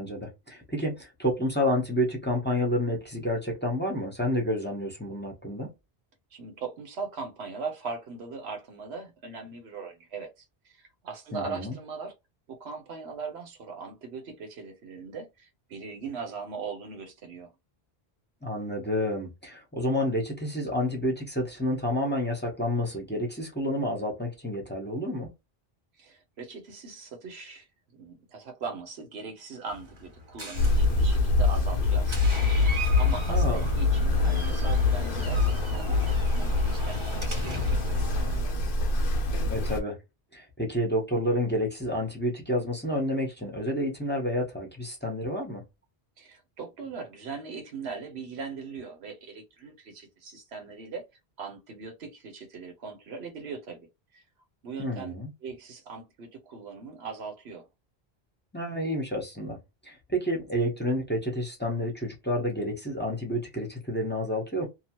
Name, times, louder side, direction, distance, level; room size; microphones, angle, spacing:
voice 1, 0.0-5.7 11.3-11.7 18.4-25.3 33.3-33.6 39.4-40.0 40.3-45.6 54.8-55.3 58.5-59.6 59.8-64.6, equal, 10° left, 0.8 m, -29 dB
voice 2, 6.3-12.1 12.5-17.5 26.0-27.6 27.9-35.4 35.7-38.5 46.2-51.0 51.4-54.2 54.6-55.1 55.4-57.6, right 5 dB, 85° right, 1.1 m, -40 dB
Door, 29.7-38.4, right 1 dB, 30° right, 0.8 m, -39 dB
sound 1, 30.5-39.8, left 3 dB, 60° left, 0.8 m, -25 dB
2.8 x 2.3 x 2.9 m
omnidirectional pair, 1.1 m